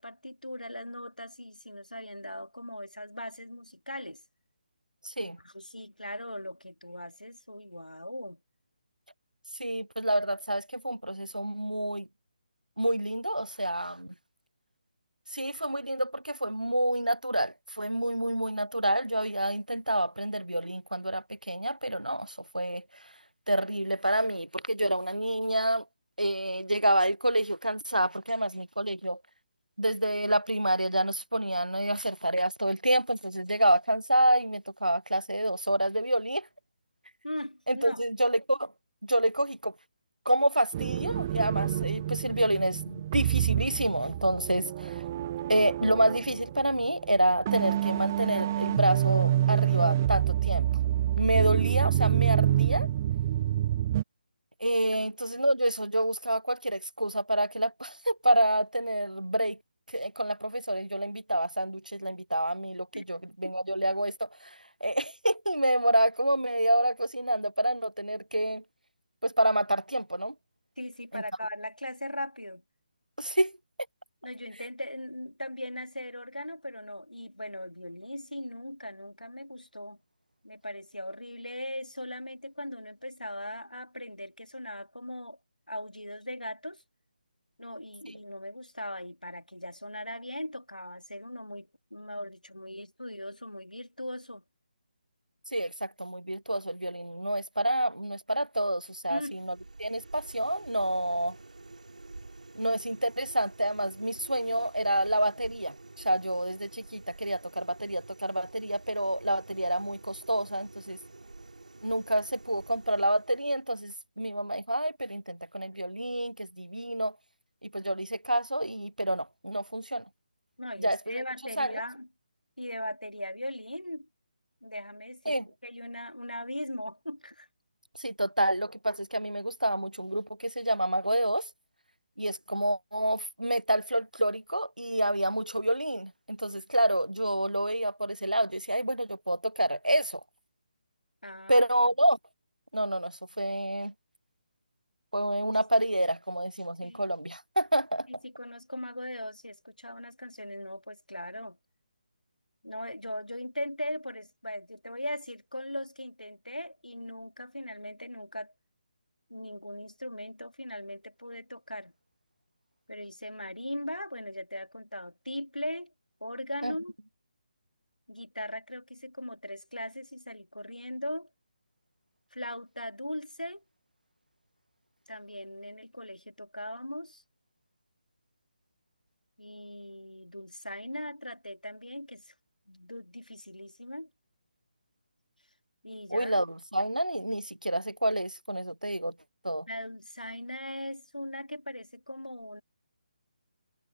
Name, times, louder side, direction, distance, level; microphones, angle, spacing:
voice 1, 0.0-4.2 5.2-8.4 37.2-38.0 62.9-63.0 63.4-63.5 70.8-72.6 74.2-80.0 80.4-85.4 85.7-86.8 87.6-94.4 99.1-99.4 120.6-122.1 122.6-124.1 124.6-125.4 125.6-127.5 141.2-141.6 146.8-147.0 148.1-151.6 152.6-158.5 159.3-161.9 162.9-165.9 166.2-166.9 168.1-171.3 172.3-173.6 175.1-177.2 179.4-182.3 182.7-184.1 185.8-186.4 189.7-192.6, left 1 dB, 85° left, 2.5 m, -39 dB
voice 2, 5.0-5.4 9.6-12.1 12.8-14.1 15.3-22.8 23.5-25.8 26.2-29.2 29.8-36.5 37.7-38.7 39.0-39.7 40.3-45.0 45.5-50.7 51.2-52.9 54.6-59.6 59.9-68.6 69.2-70.3 71.1-71.2 73.2-73.5 95.5-101.4 102.5-105.8 106.0-111.0 111.8-117.2 117.6-120.1 120.8-121.2 121.6-121.8 125.3-125.5 128.0-131.5 132.2-140.2 141.5-142.2 142.7-143.9 145.1-148.1 166.6-166.7 186.1-186.5 186.7-189.1 189.4-189.7, right 1 dB, 90° right, 0.5 m, -28 dB
sound 1, 40.7-54.0, right 12 dB, 20° right, 0.3 m, -27 dB
sound 2, 99.0-113.7, right 2 dB, 65° right, 3.8 m, -49 dB
figure-of-eight pair, 150°, 4 cm